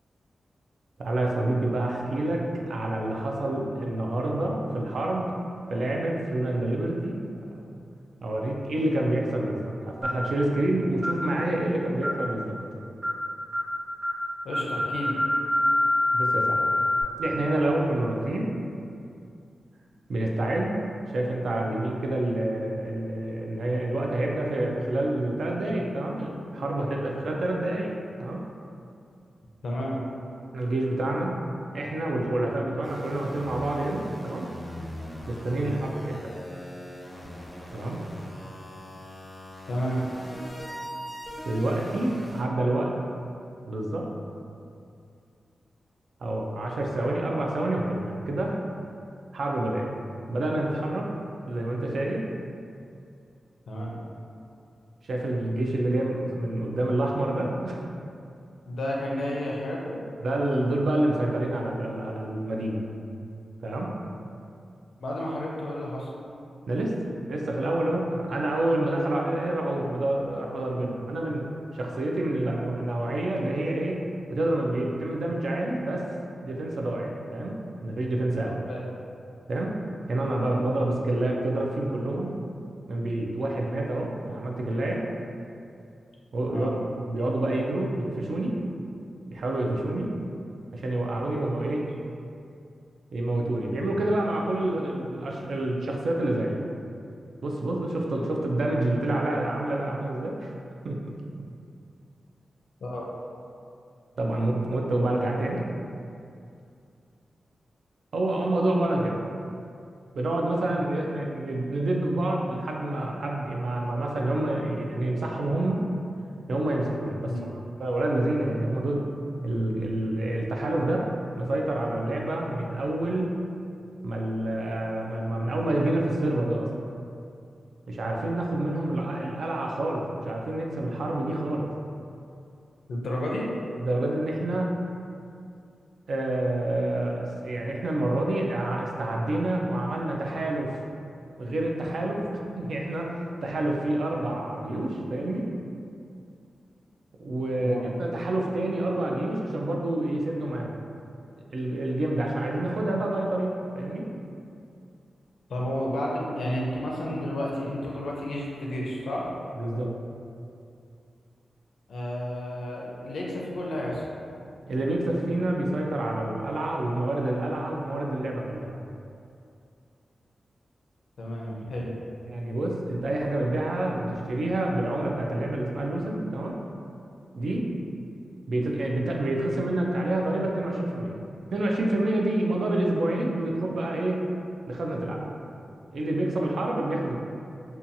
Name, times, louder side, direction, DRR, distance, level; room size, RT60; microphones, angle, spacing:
voice 1, 1.0-5.3 5.7-7.7 8.2-12.6 16.1-16.7 17.2-18.5 20.1-20.8 21.1-27.9 28.2-28.5 30.5-31.3 31.7-34.5 35.3-36.3 37.7-38.0 41.4-42.9 43.7-44.1 46.2-48.6 49.3-49.9 50.3-51.1 51.5-52.3 55.0-57.9 60.2-62.8 63.6-63.9 66.7-66.9 67.3-71.4 71.7-74.0 74.3-76.1 76.4-78.6 79.5-79.8 80.1-82.4 82.9-85.1 86.3-86.7 87.0-88.6 89.3-90.1 90.7-91.8 93.1-96.6 97.4-100.5 100.8-101.0 104.2-105.6 108.1-109.2 110.2-115.8 116.5-119.1 119.4-121.1 121.3-123.4 124.0-126.7 127.9-131.7 133.7-134.7 136.1-140.8 141.4-145.5 147.2-150.8 151.5-154.1 159.6-159.9 164.7-168.8 172.3-176.6 177.4-177.7 178.5-181.2 181.5-184.2 184.7-185.3 185.9-187.2, right 1 dB, 65° right, -1 dB, 0.3 m, -28 dB
sound 1, 10.0-10.3 11.0-11.2 12.0-12.3 13.0-13.2 13.5-13.7 14.0-14.2 14.5-17.0, left 1 dB, 25° right, 0.6 m, -25 dB
voice 2, 14.4-15.2 29.6-29.9 35.6-35.8 39.7-40.0 53.7-53.9 58.7-60.0 65.0-66.1 78.7-78.8 86.5-86.7 102.8-103.1 117.3-117.4 132.9-133.5 147.6-147.9 155.5-159.3 161.9-164.0 171.2-172.0, left 1 dB, 80° left, -3 dB, 0.4 m, -31 dB
sound 2, 32.8-42.4, equal, 20° left, 0.4 m, -41 dB
2.7 x 2.2 x 2.6 m, 2.5 s
wide cardioid pair, 175°, 0 cm